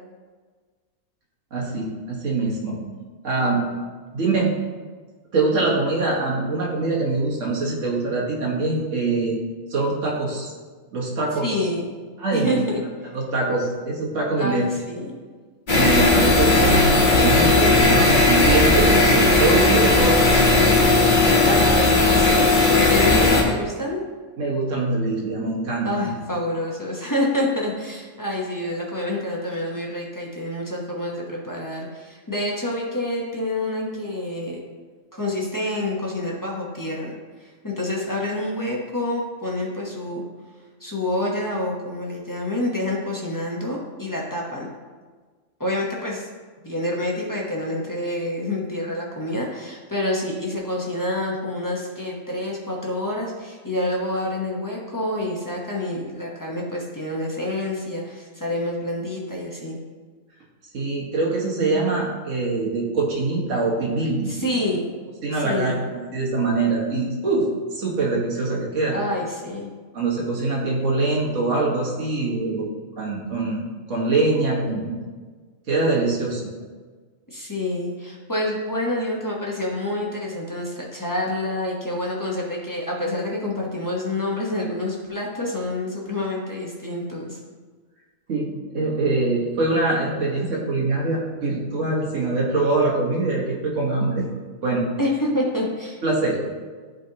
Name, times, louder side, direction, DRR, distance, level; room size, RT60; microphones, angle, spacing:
voice 1, 1.5-2.8 3.2-3.6 4.1-4.5 5.3-9.4 9.7-10.5 10.9-11.5 12.2-12.6 13.1-14.6 15.7-20.7 24.4-26.1 60.7-64.3 65.2-67.4 67.7-69.0 69.9-74.9 75.7-76.4 88.3-94.3 94.6-94.9 96.0-96.4, right 3 dB, 65° right, -4 dB, 1.7 m, -23 dB
voice 2, 11.4-11.9 12.3-12.8 14.4-15.1 21.4-22.5 22.8-24.0 25.8-34.6 35.1-37.1 37.4-40.2 40.8-44.7 45.6-46.3 46.6-59.8 64.3-64.8 65.3-65.7 68.9-69.7 77.3-87.4 95.0-96.0, left 1 dB, 15° left, -3 dB, 0.9 m, -27 dB
sound 1, 15.7-23.4, left 2 dB, 40° left, 1.3 m, -16 dB
11.5 x 3.9 x 2.9 m, 1.4 s
omnidirectional pair, 1.4 m